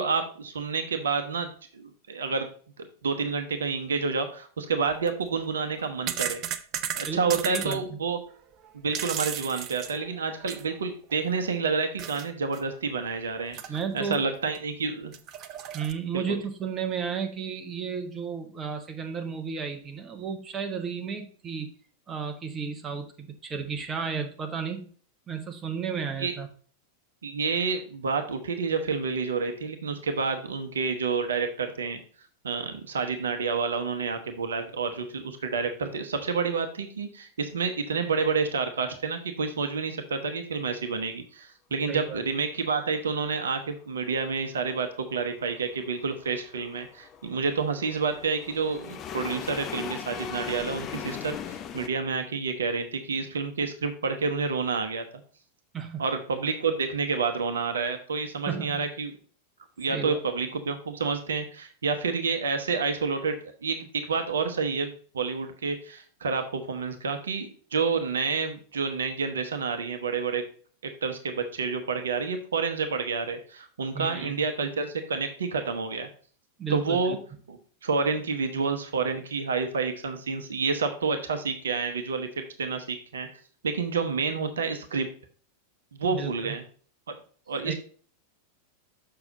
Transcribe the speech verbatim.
तो आप सुनने के बाद ना अगर दो तीन घंटे कहीं एंगेज हो जाओ, उसके बाद भी आपको गुनगुनाने का मन करे, अच्छा बिल्कुल, होता है, सही तो बात है। वो बिल्कुल हमारी ज़ुबान पे आता है। लेकिन आजकल बिल्कुल देखने से ही लग रहा है कि गाने ज़बरदस्ती बनाए जा रहे हैं। मैं तो ऐसा लगता ही नहीं कि हुँ, मुझे बिल्कुल। तो सुनने में आया है कि ये जो अ, सिकंदर मूवी आई थी ना, वो शायद रीमेक थी अ, किसी साउथ की पिक्चर की शायद, पता नहीं, ऐसा सुनने में आया ये था। ये बात उठी थी जब फ़िल्म रिलीज़ हो रही थी, लेकिन उसके बाद उनके जो डायरेक्टर थे अ, साजिद नाडियावाला, उन्होंने आके बोला और जो फिर उसके डायरेक्टर थे, सबसे बड़ी बात थी कि इसमें इतने बड़े-बड़े स्टार कास्ट थे ना कि कोई सोच भी नहीं सकता था कि फ़िल्म ऐसी बनेगी। लेकिन सही जब बात। रीमेक की बात आई तो उन्होंने आके मीडिया में इस सारी बात को क्लैरिफ़ाई किया कि बिल्कुल फ्रेश फ़िल्म है। मुझे तो हँसी इस बात पे आई कि जो प्रोड्यूसर है फ़िल्म के साजिद नाडियाला, उनकी सिस्टर मीडिया में आके ये कह रही थी कि इस फ़िल्म की स्क्रिप्ट पढ़ के उन्हें रोना आ गया था। और पब्लिक को देखने के बाद रोना आ रहा है, तो ये समझ नहीं आ रहा है कि या सही तो बात। पब्लिक को बेवकूफ़ समझते हैं या फिर ये ऐसे आइसोलेटेड। ये एक बात और सही है बॉलीवुड के खराब परफॉर्मेंस का कि जो नए जो नई जनरेशन आ रही है, बड़े-बड़े एक्टर्स के बच्चे जो पढ़ के आ रही है, फॉरेन से पढ़ के आ रहे हैं, उनका हुँ, इंडिया कल्चर से कनेक्ट ही खत्म हो गया है। तो बिल्कुल, वो बिल्कुल। फॉरेन की विजुअल्स, फॉरेन की हाई-फाई एक्शन सीन्स, ये सब तो अच्छा सीख के आए हैं, विजुअल इफेक्ट्स देना सीख के आए हैं, लेकिन जो मेन होता है स्क्रिप्ट, वो भूल गए बिल्कुल, हैं। और और इस सही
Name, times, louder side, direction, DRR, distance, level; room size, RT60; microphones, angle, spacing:
voice 1, 0.0-2.5 2.8-6.4 6.9-8.2 8.7-15.1 16.1-16.4 26.2-26.3 27.2-32.0 32.4-55.0 56.0-59.1 59.8-63.8 64.1-70.4 71.0-76.1 76.7-77.2 77.5-77.6 77.8-83.3 83.6-85.1 86.0-86.6 87.1-87.2 87.5-87.7, right 5 dB, 65° right, 7 dB, 0.9 m, -29 dB
sound 1, 4.9-5.1 5.7-7.8 8.6-10.8 11.1-11.2 12.0-12.3 12.5-12.6 13.5-14.2 14.5-14.6 15.1-15.9, right 10 dB, 35° right, 0.7 m, -34 dB
voice 2, 7.1-8.0 13.7-14.2 15.7-21.7 22.1-24.9 25.3-26.5 41.9-42.2 55.7-56.0 58.5-58.8 59.9-60.2 73.9-74.3 76.6-77.2 86.1-86.5 87.6-87.7, right 6 dB, 20° right, 4 dB, 1.3 m, -33 dB
sound 2, 45.0-51.9, left 8 dB, 30° left, 0.7 m, -39 dB
6.9 x 5.7 x 3.9 m, 0.43 s
figure-of-eight pair, 90°, 0 cm